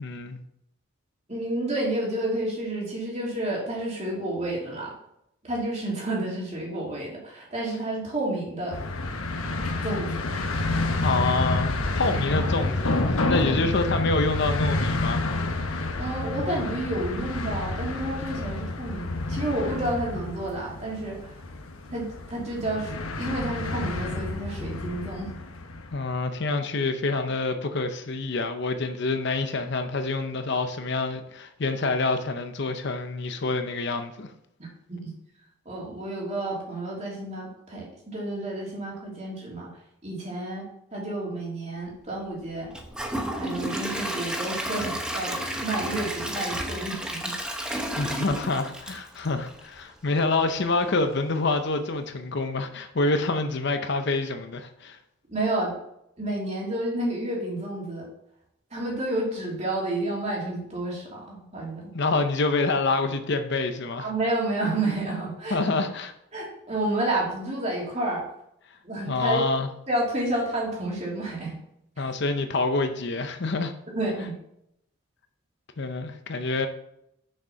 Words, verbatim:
嗯。嗯，对，你有机会可以试试，其实就是它是水果味的啦，它就是做的是水果味的，但是它是透明的粽子。啊，透明的粽子，那也就是说它没有用到糯米吗？嗯，我感觉有用到，但是它做起来是透明的。其实我不知道它怎么做的，但是它它就叫水，因为它是透明的，所以它叫水晶粽。嗯，听上去非常的不可思议啊！我简直难以想象它是用得到什么样的原材料才能做成你说的那个样子。我我有个朋友在星巴克陪，对对对，在星巴克兼职嘛。以前他就每年端午节还有中秋节都会呃卖月饼卖粽子。没想到星巴克的本土化做的这么成功吧？我以为他们只卖咖啡什么的。没有，每年就是那个月饼粽子，他们都有指标的，一定要卖出去多少，反正然后你就被他拉过去垫背是吗？啊，没有没有没有。嗯，我们俩不住在一块儿，他啊是要推销他的同学买。啊，所以你逃过一劫。对。对，感觉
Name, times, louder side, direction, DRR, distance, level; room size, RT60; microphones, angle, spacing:
voice 1, 0.0-0.4 11.0-15.2 25.9-34.3 48.0-55.0 61.9-64.1 65.5-66.1 69.1-69.7 72.0-73.7 75.8-76.7, left 3 dB, 55° left, 8 dB, 0.7 m, -27 dB
voice 2, 1.3-4.9 5.4-8.8 9.8-10.2 12.1-12.2 13.4-13.5 16.0-21.4 21.9-25.3 34.9-35.1 35.6-39.7 40.0-42.7 43.3-47.3 55.3-55.7 56.2-58.1 58.7-61.9 64.0-65.6 66.3-68.2 68.8-69.4 69.9-71.6 73.9-74.3, right 1 dB, 30° right, -4 dB, 2.9 m, -30 dB
sound 1, 8.7-26.0, left 2 dB, 80° left, 1.0 m, -29 dB
Gurgling / Toilet flush / Trickle dribble, 42.7-49.8 50.2-50.3 50.8-50.9, right 1 dB, 5° right, 0.8 m, -32 dB
6.6 x 6.2 x 5.7 m, 0.77 s
head